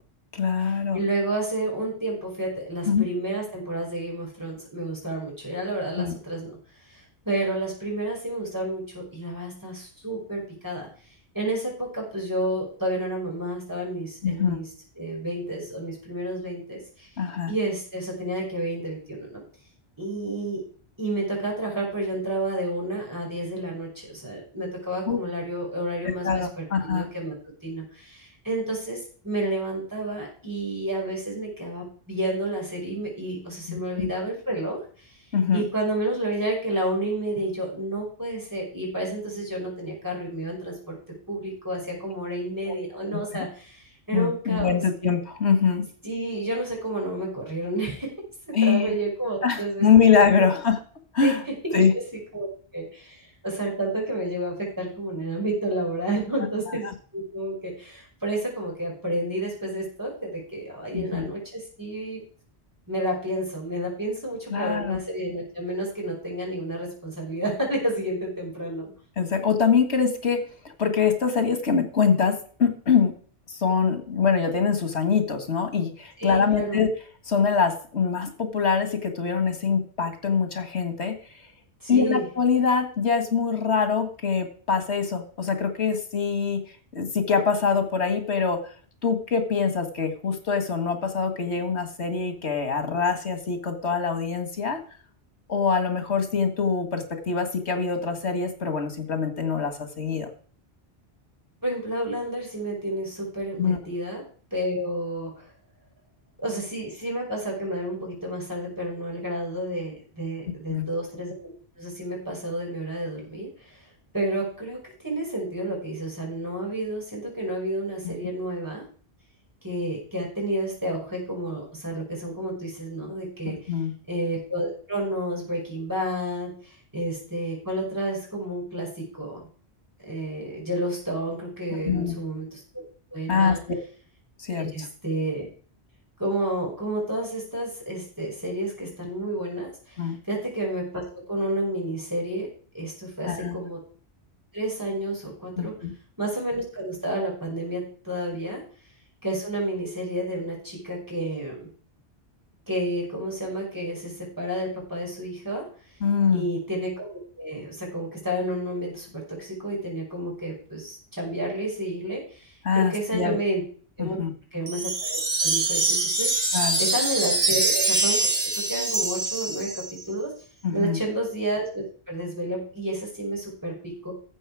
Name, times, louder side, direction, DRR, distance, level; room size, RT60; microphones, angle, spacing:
voice 1, 0.3-1.0 2.9-3.0 6.0-6.1 14.2-14.6 17.2-17.5 25.1-25.2 26.2-27.1 33.7-34.1 35.3-35.6 42.7-42.8 43.1-43.4 44.1-45.8 48.5-48.9 49.4-50.8 51.1-51.4 51.7-51.9 60.9-61.3 64.5-65.0 69.2-70.4 70.8-73.1 73.5-76.9 77.3-81.2 81.9-88.7 89.0-94.8 95.5-100.3 103.6-103.8 110.7-110.9 118.0-118.2 123.5-123.9 131.7-132.2 133.3-133.6 134.4-134.9 140.0-140.2 143.3-143.6 145.6-145.9 156.0-156.4 162.7-163.4 164.0-164.3 166.5-166.8 170.6-171.0, left 6 dB, 80° left, 7 dB, 2.1 m, -24 dB
voice 2, 0.9-6.5 6.9-10.9 11.3-14.7 15.0-17.1 17.4-19.4 20.0-20.6 21.0-27.3 27.6-35.2 35.5-41.0 41.3-44.8 46.0-48.1 48.5-49.8 50.2-50.4 51.2-52.0 52.3-52.5 52.7-62.2 62.9-68.9 76.2-76.8 81.8-82.2 101.6-104.2 104.5-105.5 106.4-111.5 111.8-113.8 114.1-118.8 119.6-123.7 124.1-129.4 130.0-132.5 133.1-133.6 134.6-135.5 136.2-142.5 142.7-143.8 144.5-145.7 146.2-148.6 149.2-151.7 152.7-155.7 156.3-157.1 157.4-163.6 164.0-164.2 164.5-166.3 166.8-168.3 168.6-170.3 170.7-174.1, right 1 dB, 15° right, -2 dB, 5.6 m, -30 dB
Wind chime, 164.7-170.0, right 2 dB, 35° right, 1.3 m, -24 dB
12.5 x 7.7 x 4.9 m, 0.43 s
omnidirectional pair, 1.1 m